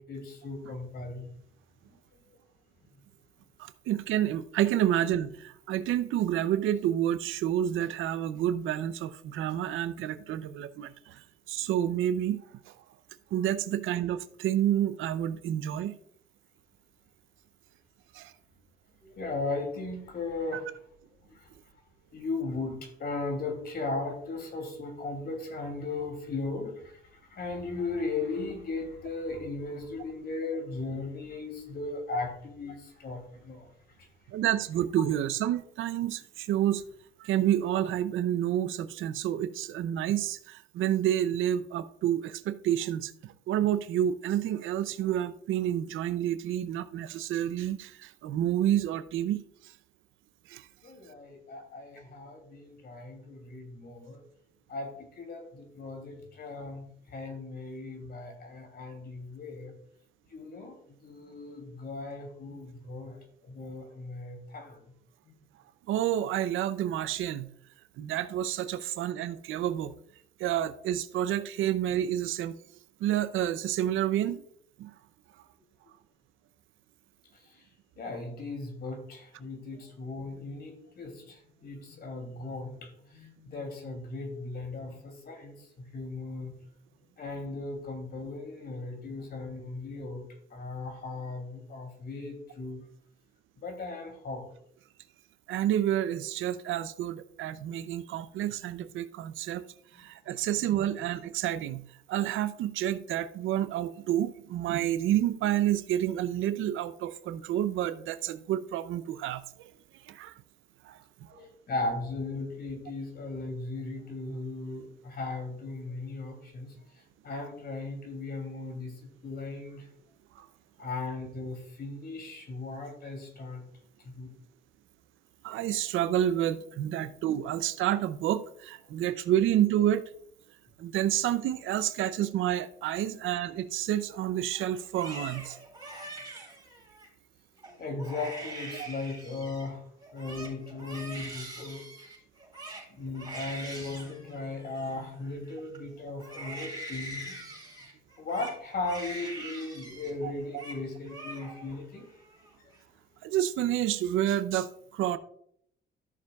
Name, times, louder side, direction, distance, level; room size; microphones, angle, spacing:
voice 1, 0.1-1.3 19.0-20.7 21.3-21.5 22.1-33.7 50.8-54.2 54.7-59.7 60.3-64.8 65.3-65.4 77.5-77.6 78.0-86.5 87.2-90.2 90.5-92.8 93.6-94.4 99.9-100.0 100.3-100.4 111.4-116.7 117.2-119.9 120.8-123.6 124.0-124.3 137.7-139.8 140.1-141.8 142.9-147.4 148.2-152.1 152.6-152.7, left 3 dB, 55° left, 2.8 m, -37 dB
voice 2, 3.6-12.4 12.7-12.8 13.3-16.0 18.1-18.3 20.5-20.6 32.1-32.2 34.3-36.8 37.2-49.7 50.5-50.7 65.9-67.5 68.0-69.9 70.4-72.6 73.0-74.4 74.8-74.9 95.5-99.7 100.0-109.7 110.0-110.3 110.8-111.0 120.4-120.5 125.4-130.0 130.8-135.6 138.8-138.9 153.2-155.2, right 11 dB, 85° right, 0.6 m, -29 dB
Crying sobbing, 134.8-137.1 137.6-137.7 138.0-139.7 140.0-145.8 146.2-150.1 150.4-150.8 151.1-151.8 152.1-152.8, right 1 dB, 20° right, 4.1 m, -43 dB
13.5 x 6.9 x 2.4 m
cardioid pair, 90°, 20 cm